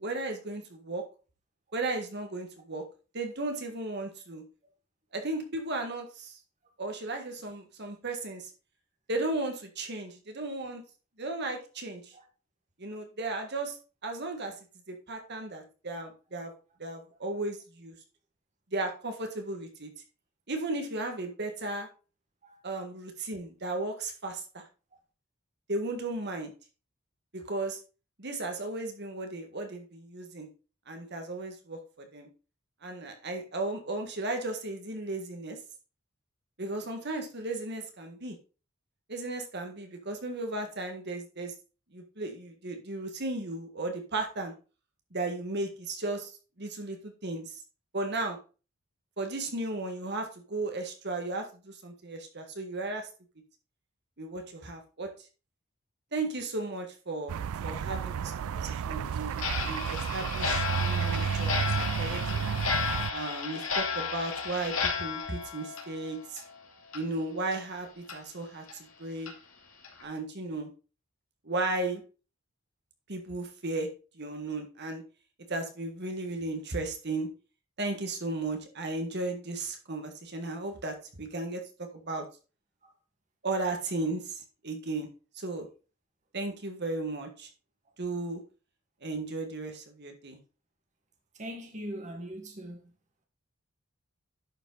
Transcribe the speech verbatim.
whether it's going to work, whether it's not going to work. They don't even want to. I think people are not, or should I say, some some persons, they don't want to change. They don't want. They don't like change. You know, they are just, as long as it is a pattern that they are they are they have always used, they are comfortable with it. Even if you have a better um routine that works faster, they wouldn't mind, because this has always been what they what they've been using, and it has always worked for them. And I, I um, um, should I just say, is it laziness? Because sometimes too, laziness can be laziness can be because maybe over time there's there's you play you the, the routine you, or the pattern that you make is just little little things, but now for this new one you have to go extra, you have to do something extra, so you rather stick with with what you have. But thank you so much for for having this conversation with me. We established human nature as psychology. Um, we've talked about why people repeat mistakes, you know, why habits are so hard to break, and you know why people fear the unknown. And it has been really, really interesting. Thank you so much. I enjoyed this conversation. I hope that we can get to talk about other things again. So thank you very much. Do enjoy the rest of your day. Thank you, and you too.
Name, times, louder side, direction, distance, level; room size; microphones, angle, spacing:
voice 1, 0.0-1.1 1.7-2.8 3.1-4.4 5.1-6.4 6.8-8.5 9.1-10.8 11.2-12.1 12.8-13.8 14.0-14.6 14.9-16.5 16.8-17.9 18.7-19.9 20.5-21.9 22.6-24.6 25.7-26.5 27.3-27.8 28.2-30.5 30.9-32.3 32.8-35.6 36.6-38.3 39.1-41.5 41.9-44.5 45.1-47.6 47.9-48.4 49.2-53.1 54.2-55.1 56.1-62.4 63.1-66.4 66.9-69.3 70.0-70.7 71.4-72.0 73.1-73.9 74.1-75.0 75.5-77.3 77.8-82.2 83.4-85.1 85.3-85.7 86.3-87.5 88.0-88.4 89.0-90.4, right 2 dB, 50° right, 1.6 m, -35 dB
Maksimir pond, 57.3-63.1, right 7 dB, 80° right, 0.3 m, -31 dB
Clock, 59.3-66.6 66.9-67.0 67.5-67.6 68.1-68.2 68.7-68.8 69.3-69.4 69.8-70.0, left 5 dB, 70° left, 2.7 m, -33 dB
voice 2, 91.3-92.8, equal, 35° right, 1.6 m, -40 dB
11.0 x 5.1 x 3.9 m
head